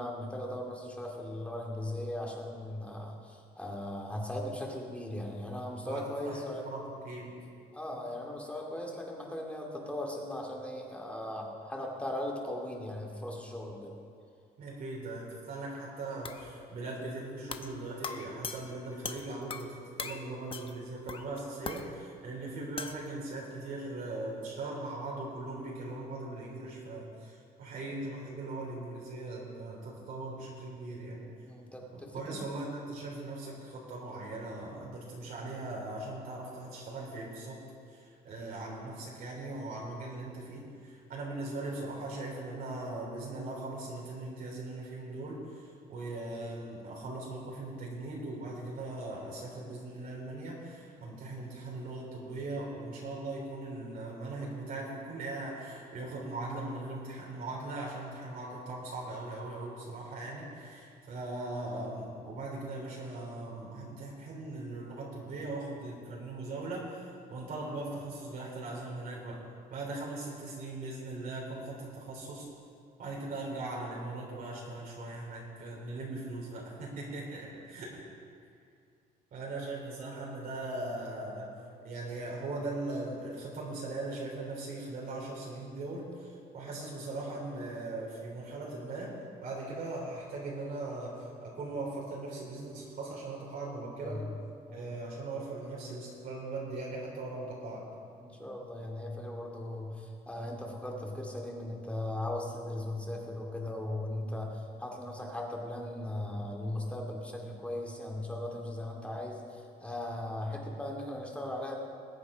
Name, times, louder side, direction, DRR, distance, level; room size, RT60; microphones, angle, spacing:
voice 1, 0.0-6.6 7.7-13.9 31.5-32.5 94.0-94.3 94.7-94.9 98.2-111.8, left 1 dB, 5° left, -1 dB, 2.3 m, -38 dB
voice 2, 5.8-7.3 14.6-31.2 31.9-37.6 37.9-69.4 69.7-72.5 73.0-78.0 79.3-81.5 81.8-89.1 89.4-94.3 94.7-97.9, right 2 dB, 60° right, -3 dB, 3.5 m, -39 dB
sound 1, 16.2-16.5 17.5-17.8 18.0-19.7 20.0-20.2 20.5-20.8 21.1-21.9 22.8-23.1, left 5 dB, 30° left, 0.9 m, -40 dB
20.5 x 8.3 x 5.0 m, 2.4 s
cardioid pair, 110°, 17 cm